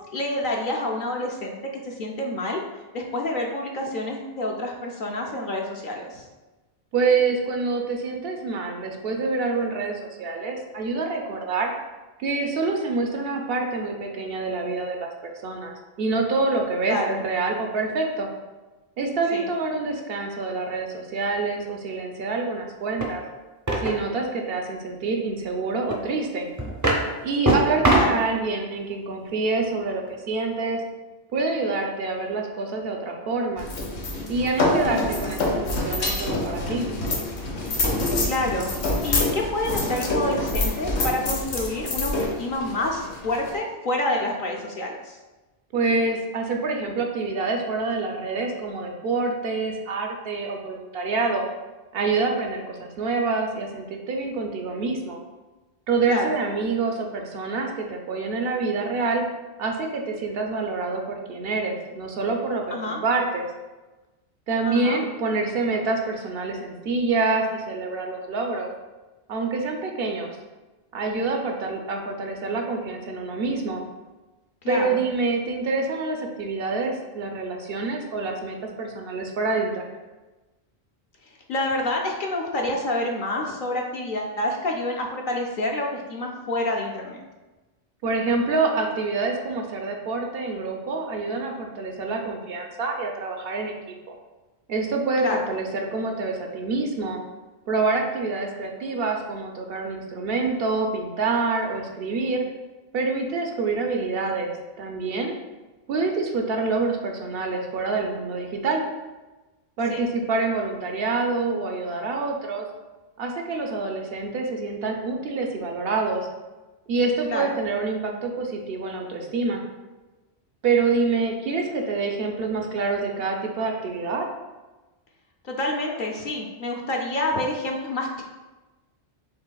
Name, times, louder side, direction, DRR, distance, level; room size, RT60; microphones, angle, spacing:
voice 1, 0.1-1.6 1.8-2.6 2.9-6.2 16.9-17.2 19.3-19.5 27.7-28.2 34.8-35.1 38.2-38.7 39.0-45.2 56.1-56.3 62.7-63.0 64.7-65.0 74.6-75.0 81.5-87.2 95.2-95.4 109.9-110.0 117.3-117.5 125.4-128.2, left 1 dB, 60° left, 0 dB, 0.6 m, -28 dB
voice 2, 6.9-11.7 12.2-15.1 15.4-15.7 16.0-18.3 19.0-23.2 23.8-26.5 27.2-30.8 31.3-33.7 34.3-36.8 45.7-51.4 51.9-55.2 55.9-59.2 59.6-63.5 64.5-68.7 69.3-70.4 70.9-73.8 74.7-79.8 88.0-94.1 94.7-97.2 97.7-102.4 102.9-105.3 105.9-108.8 109.8-112.6 113.2-116.3 116.9-119.6 120.6-124.3, right 3 dB, 65° right, 2 dB, 0.7 m, -26 dB
sound 1, 23.0-23.1 23.7-24.0 25.9-26.0 26.6-27.0 27.5-28.2, right 1 dB, 25° right, 0.4 m, -21 dB
sound 2, 33.6-43.6, left 2 dB, 90° left, 1.1 m, -26 dB
5.6 x 3.4 x 2.2 m, 1.2 s
omnidirectional pair, 1.1 m